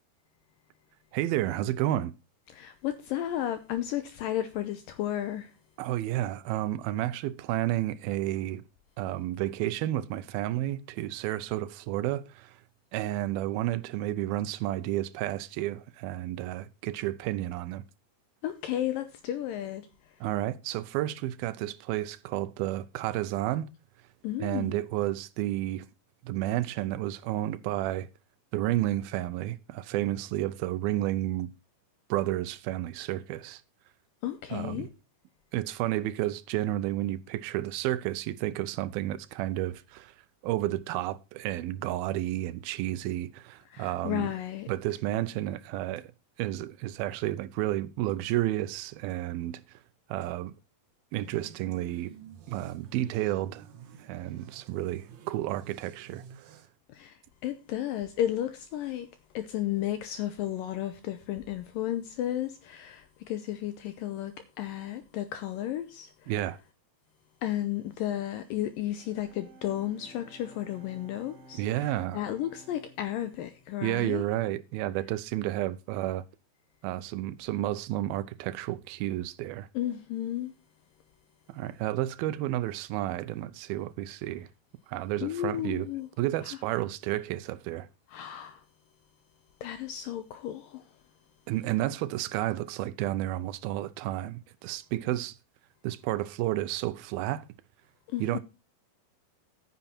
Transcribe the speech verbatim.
Hey there, how's it going? What's up? I'm so excited for this tour. Oh yeah, um, I'm actually planning a um, vacation with my family to Sarasota, Florida, and I wanted to maybe run some ideas past you and uh, get your opinion on them. Okay, let's do it. All right, so first we've got this place called the Katazan, and Mm. it was the the mansion that was owned by the Ringling family, uh, famously of the Ringling Brothers Family Circus. Okay. Um, it's funny because generally when you picture the circus, you think of something that's kind of over the top and gaudy and cheesy. Um, Right. but this mansion uh, is is actually like really luxurious and uh, interestingly um, detailed and some really cool architecture. It does. It looks like it's a mix of a lot of different influences because if you take a look at the colors Yeah, and the you, you see like the dome structure for the windows, yeah, that looks like Arabic, yeah. You're right? right. Yeah, that does seem to have uh, uh, some some Muslim architectural cues there. Mm-hmm. All right, uh, let's go to another slide and let's see what we see. Wow, there's a front view. Ooh, Look at that spiral staircase up there. that is so cool. And and that's what the sky looks like down there almost all the time. This, because this part of Florida is so flat, you don't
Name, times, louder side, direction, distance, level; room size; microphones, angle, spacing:
voice 1, 1.1-2.1 5.8-8.6 9.0-12.6 12.9-17.8 20.2-23.7 24.4-25.9 26.2-28.1 28.5-31.5 32.1-33.6 34.5-34.9 35.5-40.1 40.4-44.3 44.7-46.1 46.4-49.6 50.1-50.5 51.1-52.1 52.5-53.7 54.0-56.2 66.3-66.6 71.6-72.2 73.8-76.3 76.8-79.7 81.5-84.5 84.9-85.9 86.2-87.9 91.5-95.4 95.8-97.5 98.2-98.4, right 14 dB, 80° right, 2.4 m, -31 dB
voice 2, 2.5-5.5 18.4-19.9 24.2-24.8 34.2-34.9 43.7-44.7 56.9-59.1 59.3-66.3 67.4-74.2 79.7-80.5 85.2-86.1 88.1-88.6 89.6-90.8 98.1-98.4, left 12 dB, 75° left, 2.2 m, -33 dB
sound 1, 51.2-56.7, right 7 dB, 60° right, 2.2 m, -51 dB
Bowed string instrument, 68.9-74.9, equal, 35° right, 2.2 m, -55 dB
11.0 x 9.5 x 4.3 m
omnidirectional pair, 4.5 m